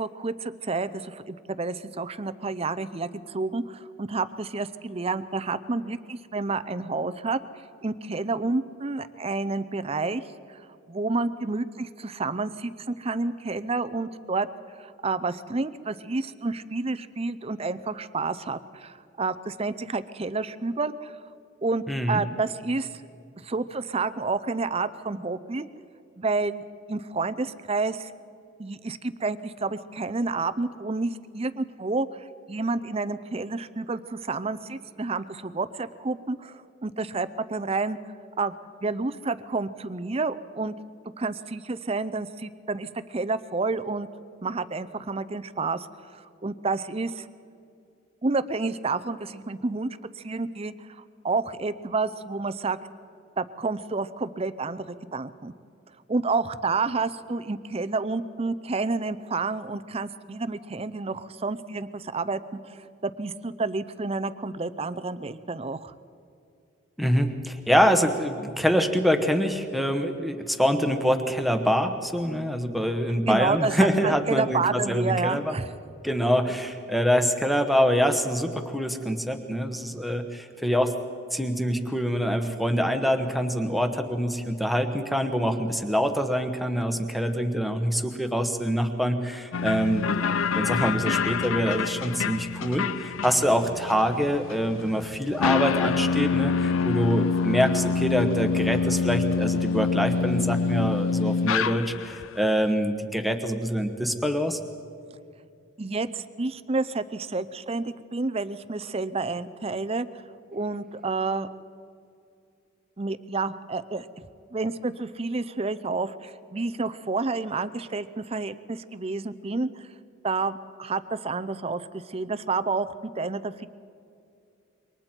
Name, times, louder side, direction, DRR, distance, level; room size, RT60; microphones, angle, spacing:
voice 1, 0.0-7.4 7.8-10.2 10.5-10.6 10.9-14.5 14.8-21.2 21.6-23.0 23.4-25.7 26.2-26.6 26.9-28.1 28.6-38.0 38.4-38.5 38.8-40.7 41.2-44.1 44.4-45.9 46.1-47.3 48.2-52.8 53.4-55.5 56.1-65.9 73.3-75.7 101.6-101.8 105.8-110.1 110.5-111.5 113.0-114.1 114.5-119.9 120.2-122.9 123.2-123.7, right 3 dB, 30° right, 13 dB, 0.6 m, -29 dB
voice 2, 21.9-22.2 67.0-75.6 76.0-80.9 81.3-104.6, equal, ahead, 5 dB, 1.2 m, -25 dB
sound 1, 89.5-102.3, left 5 dB, 70° left, 0.5 m, -26 dB
27.0 x 24.0 x 4.5 m, 2.5 s
head